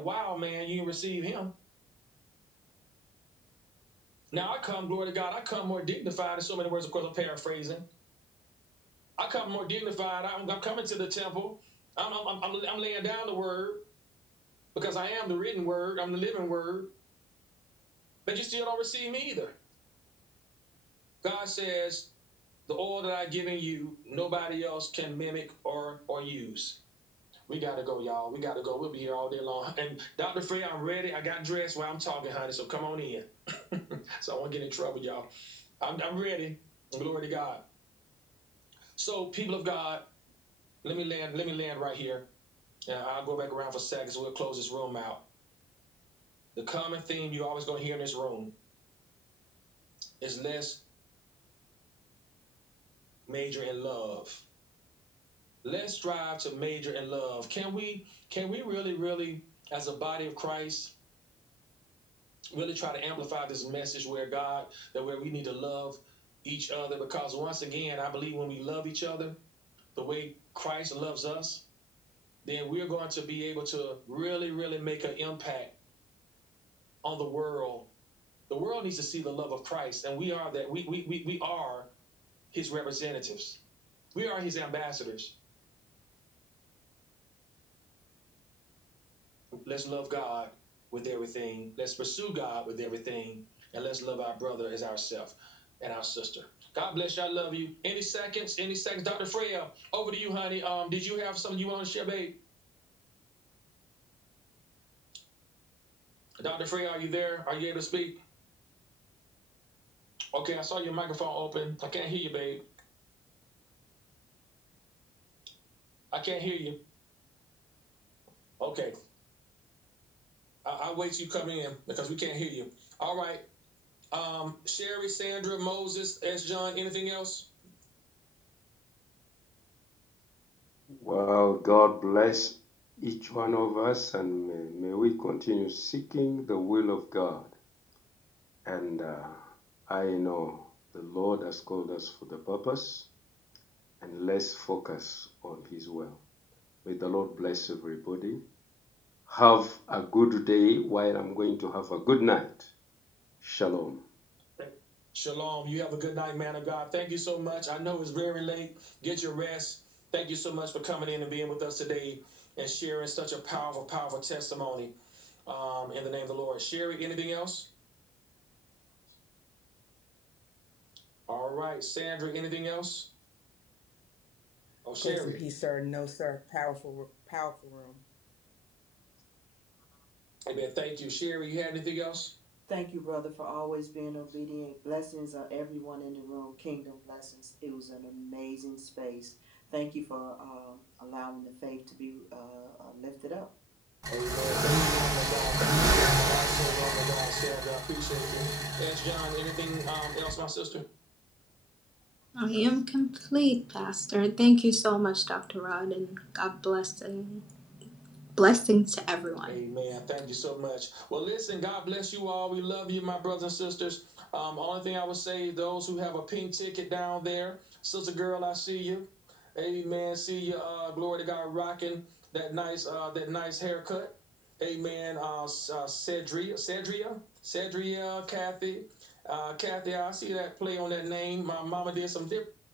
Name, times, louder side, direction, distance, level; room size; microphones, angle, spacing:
voice 1, 0.0-1.5 4.3-7.8 9.2-13.8 14.7-16.8 18.3-19.5 21.2-22.0 22.7-26.7 27.5-36.6 36.9-37.6 38.8-40.0 40.8-42.2 42.9-45.1 46.6-48.5 50.2-50.7 53.3-54.4 55.6-59.4 59.7-60.9 62.5-66.0 66.4-69.3 70.0-71.6 72.4-75.7 77.0-77.8 78.5-81.8 82.5-83.6 84.1-85.3 89.7-90.5 90.9-93.4 93.7-96.5 96.7-102.3 106.4-108.1 110.3-112.6 116.1-116.7 118.6-119.0 120.6-123.4 124.1-127.4 154.6-154.7 155.1-159.8 160.1-167.7 171.3-173.0 174.8-175.4 180.5-182.3 194.1-198.4 198.8-200.8 209.5-217.5 217.8-222.0 222.3-224.1 224.6-232.4, right 3 dB, 55° right, 1.2 m, -35 dB
voice 2, 131.0-132.5 133.0-137.5 138.7-139.5 139.9-140.6 140.9-143.0 144.0-146.2 146.9-148.4 149.3-152.7 153.4-154.0, left 3 dB, 25° left, 0.7 m, -29 dB
voice 3, 175.0-178.0, left 10 dB, 75° left, 0.5 m, -36 dB
voice 4, 182.7-193.5, right 3 dB, 75° right, 1.1 m, -40 dB
sound 1, 194.0-200.3, right 2 dB, 35° right, 1.0 m, -29 dB
voice 5, 202.3-207.4 208.3-209.6, equal, 5° right, 0.7 m, -27 dB
3.5 x 2.6 x 3.6 m
supercardioid pair, 65°, 11 cm